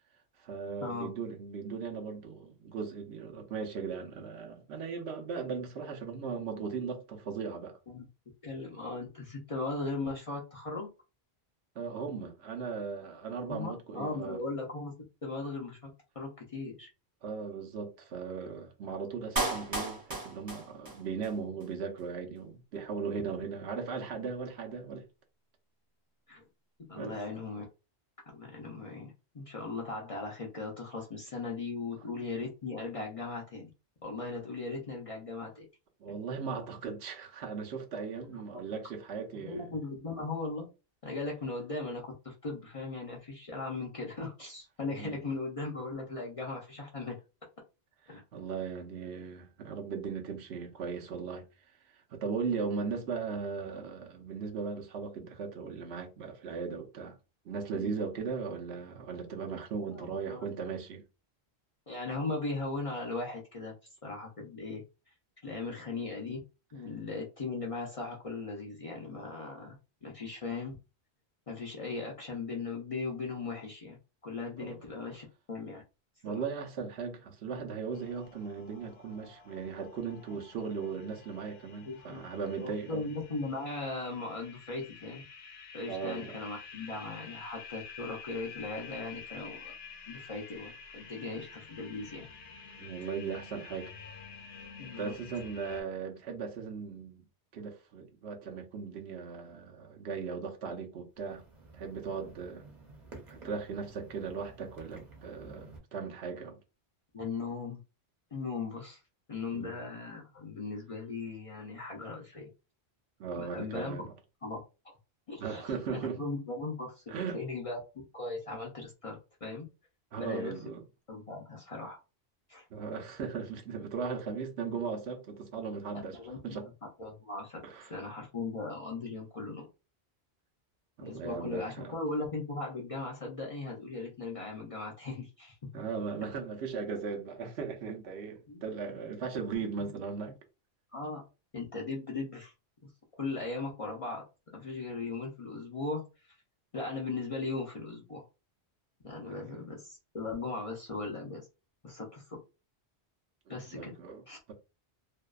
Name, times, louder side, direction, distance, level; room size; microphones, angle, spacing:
voice 1, 0.4-7.8 11.8-14.4 17.2-25.0 26.9-27.2 36.0-39.7 44.9-45.2 48.1-51.4 52.1-57.1 57.4-61.0 74.6-74.8 76.2-83.0 85.9-86.4 92.8-93.9 95.0-97.2 97.5-101.4 101.7-102.6 103.3-106.6 109.5-109.7 113.2-114.1 115.4-116.2 117.1-117.4 120.1-120.8 122.7-126.7 127.6-127.9 131.0-131.9 135.7-140.3 149.3-149.5 153.5-154.2 154.5-154.6, right 5 dB, 80° right, 0.9 m, -38 dB
voice 2, 8.4-10.9 13.4-14.9 15.2-16.9 26.3-26.4 26.9-27.6 28.3-33.7 34.0-35.7 39.3-40.7 41.0-47.2 48.1-48.2 52.5-52.8 57.7-57.9 59.9-60.4 61.9-63.7 64.0-64.8 65.4-66.4 66.7-69.8 70.0-70.8 71.5-74.0 74.2-75.8 76.3-76.4 81.8-82.2 82.6-85.2 85.7-89.7 90.1-92.3 94.8-95.2 107.1-107.8 108.3-109.0 109.3-112.5 113.4-114.0 114.4-114.9 115.3-119.6 120.2-120.6 121.1-122.0 122.5-122.7 126.1-126.6 127.0-127.6 127.9-129.7 131.0-135.6 138.5-138.6 139.8-139.9 140.9-141.3 141.5-142.5 142.8-142.9 143.2-144.2 144.5-146.0 146.7-148.2 149.0-151.4 151.8-152.4 153.5-153.9 154.3-154.4, left 3 dB, 45° left, 0.5 m, -38 dB
Clapping, 19.4-21.3 21.6-21.7, right 2 dB, 30° right, 0.5 m, -34 dB
sound 1, 77.9-95.8, left 5 dB, 70° left, 0.8 m, -50 dB
sound 2, 101.1-105.8, right 3 dB, 45° right, 0.8 m, -52 dB
2.6 x 2.1 x 2.3 m
omnidirectional pair, 1.1 m